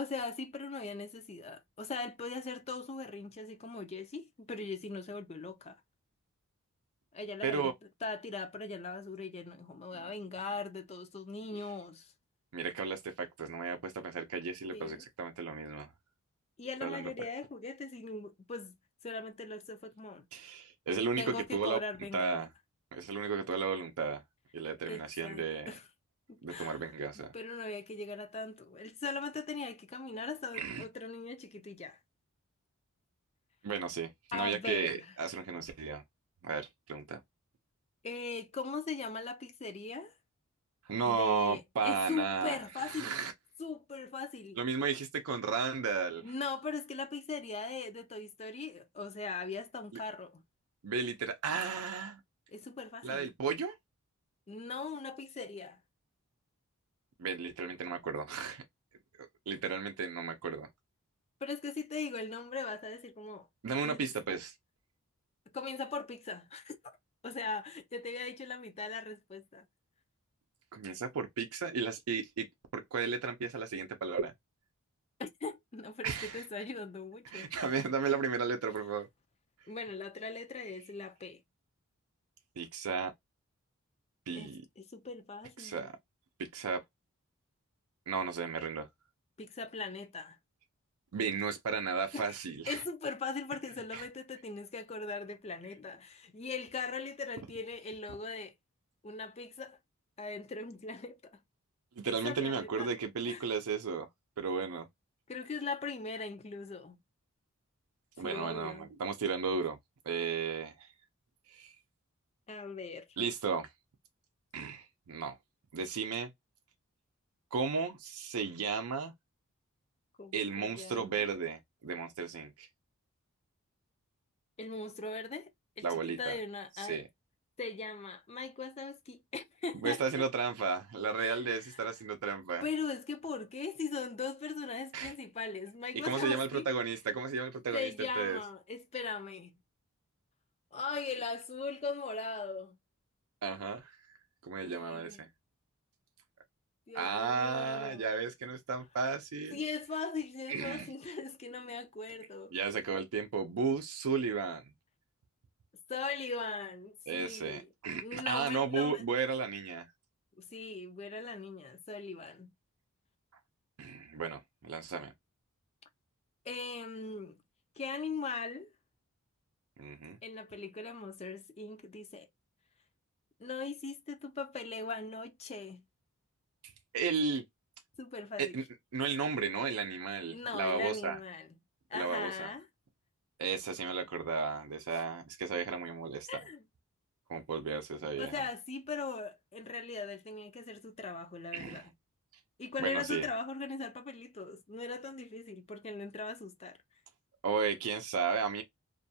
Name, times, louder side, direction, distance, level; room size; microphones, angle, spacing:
voice 1, 0.0-5.8 7.1-7.7 8.0-12.1 14.7-15.0 16.6-18.7 19.0-20.2 21.2-22.5 24.9-25.8 26.3-26.8 27.3-32.0 34.3-35.1 38.0-40.1 41.1-43.2 43.6-44.6 46.2-50.4 52.5-53.3 54.5-55.8 61.4-63.5 63.8-64.0 65.5-67.0 67.2-69.6 75.2-77.7 79.7-81.4 84.3-85.9 89.4-90.4 92.1-92.3 92.7-98.5 99.0-99.8 100.2-101.4 102.0-102.9 103.3-103.5 105.3-107.0 108.2-108.9 112.5-113.1 120.2-121.2 124.6-125.5 125.8-127.0 127.6-130.2 131.2-131.4 132.6-136.7 137.7-139.5 140.7-142.7 144.7-145.2 146.9-148.1 149.5-152.5 155.9-157.7 158.0-159.0 160.4-162.5 166.5-167.4 167.8-168.7 170.2-172.3 173.4-175.8 178.0-178.5 180.3-181.5 181.9-182.6 186.3-186.7 188.2-191.9 192.6-196.8, left 4 dB, 30° left, 0.4 m, -40 dB
voice 2, 12.5-15.9 16.8-17.1 20.3-21.8 22.1-22.5 22.9-24.2 24.5-25.7 26.4-27.3 30.5-30.8 33.6-36.0 36.4-37.2 40.9-43.3 44.6-46.2 50.8-52.2 53.0-53.8 57.2-58.6 59.5-60.7 63.6-64.5 70.7-72.5 72.7-74.3 76.0-76.4 77.3-79.1 82.6-83.1 84.3-84.6 85.6-85.9 86.5-86.8 88.1-88.9 91.1-92.8 93.9-94.1 102.0-104.1 104.4-104.9 108.2-109.8 110.1-110.9 111.5-111.7 113.2-113.7 114.5-115.3 115.7-116.3 117.5-119.1 120.3-122.7 125.8-126.4 126.9-127.1 129.8-132.6 134.9-135.1 135.9-138.4 143.4-143.9 144.4-145.3 146.9-149.6 150.5-150.9 152.5-154.6 157.1-159.9 163.8-165.1 169.8-170.2 176.9-177.4 178.4-178.6 178.9-181.2 181.9-182.5 183.4-186.3 187.3-188.3 191.5-191.8 192.8-193.3 197.4-198.6, right 5 dB, 80° right, 0.5 m, -34 dB
2.5 x 2.2 x 2.6 m
head